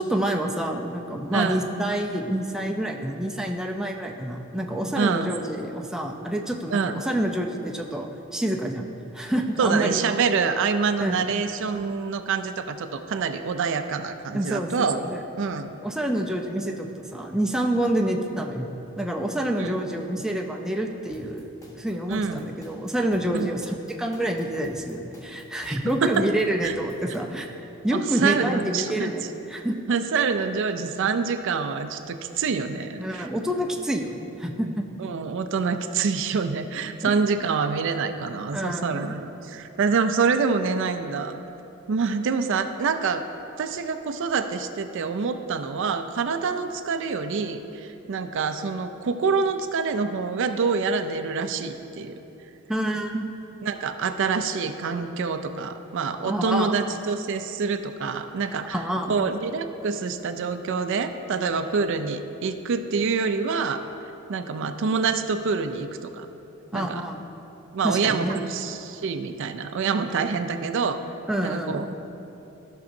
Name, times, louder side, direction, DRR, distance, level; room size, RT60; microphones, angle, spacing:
voice 1, 0.0-8.8 9.1-10.0 11.0-11.2 14.3-15.2 15.8-18.7 19.0-21.5 21.7-27.5 27.8-29.8 33.0-34.8 37.0-37.1 38.5-39.2 52.7-53.3 56.2-56.7 58.7-59.2 66.7-67.2 67.8-68.4 71.3-71.9, right 1 dB, 5° right, 1 dB, 0.4 m, -27 dB
voice 2, 5.0-5.4 6.7-7.0 9.6-15.7 19.6-19.8 22.1-22.5 23.3-23.6 26.0-26.3 26.6-26.7 27.9-29.1 29.9-33.3 35.0-41.4 41.9-43.3 43.6-52.2 53.6-58.8 59.1-63.8 64.3-66.3 66.7-67.0 67.7-71.0 71.4-71.9, right 5 dB, 60° right, 9 dB, 0.4 m, -26 dB
sound 1, 21.1-27.2, equal, 15° left, 1.1 m, -49 dB
14.0 x 6.1 x 2.6 m, 3.0 s
head